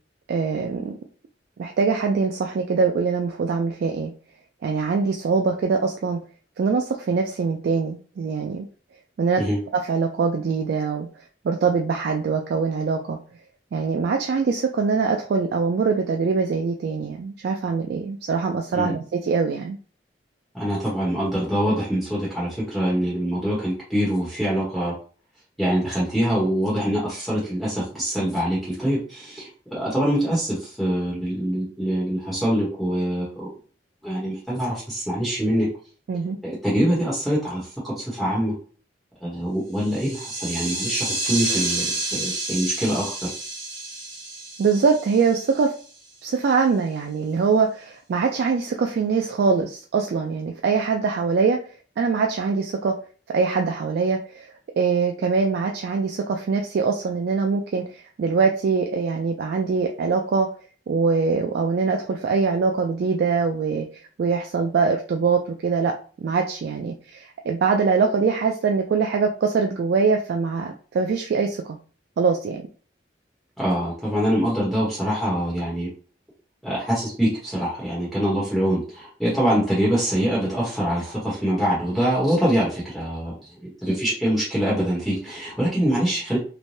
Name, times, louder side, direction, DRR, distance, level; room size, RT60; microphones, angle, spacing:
voice 1, 0.3-1.0 1.6-4.1 4.6-6.2 6.6-8.7 9.2-9.4 9.7-11.1 11.4-13.2 13.7-19.8 36.1-36.4 44.6-45.7 46.2-51.6 52.0-53.0 53.3-54.4 54.8-57.9 58.2-60.5 60.9-63.9 64.2-71.8 72.2-72.6, right 5 dB, 60° right, 2 dB, 0.3 m, -23 dB
voice 2, 20.5-24.9 25.6-33.5 34.0-35.7 36.4-38.5 39.2-43.3 73.6-75.9 76.6-86.4, equal, ahead, -7 dB, 0.9 m, -24 dB
sound 1, 39.8-45.9, right 2 dB, 25° right, 1.0 m, -30 dB
3.1 x 2.1 x 2.6 m, 0.40 s
head